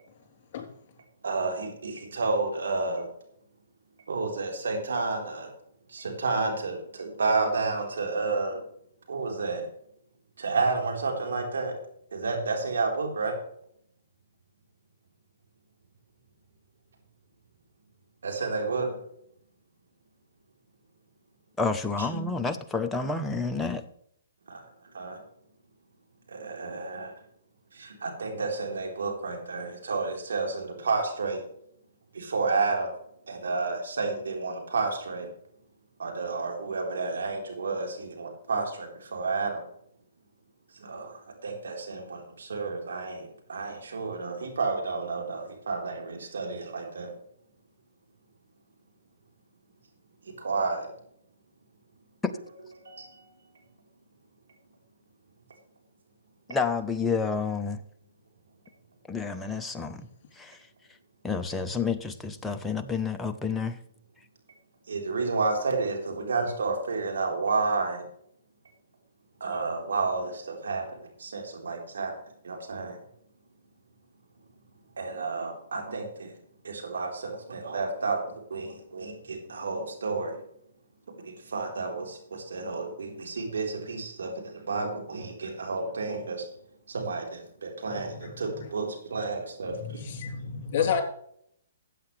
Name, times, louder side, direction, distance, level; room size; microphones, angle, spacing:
voice 1, 1.2-3.1 4.1-5.5 5.9-8.6 9.1-9.7 10.4-11.7 12.1-13.3 18.2-19.0 22.0-22.3 24.5-25.2 26.3-27.1 27.7-31.4 32.1-32.9 33.3-35.3 36.0-39.6 40.7-47.1 50.2-50.9 52.8-53.3 64.9-68.0 69.4-72.1 72.4-73.0 75.0-76.4 76.6-78.2 78.5-80.4 81.2-86.5 86.9-90.0 90.8-90.9, right 3 dB, 75° right, 4.0 m, -31 dB
voice 2, 21.6-23.8 52.2-52.3 56.5-57.8 59.1-60.1 60.4-60.6 61.2-63.8, left 4 dB, 10° left, 0.9 m, -29 dB
voice 3, 89.9-91.0, left 7 dB, 50° left, 3.3 m, -29 dB
15.5 x 8.5 x 3.3 m
hypercardioid pair, 135°, 0 cm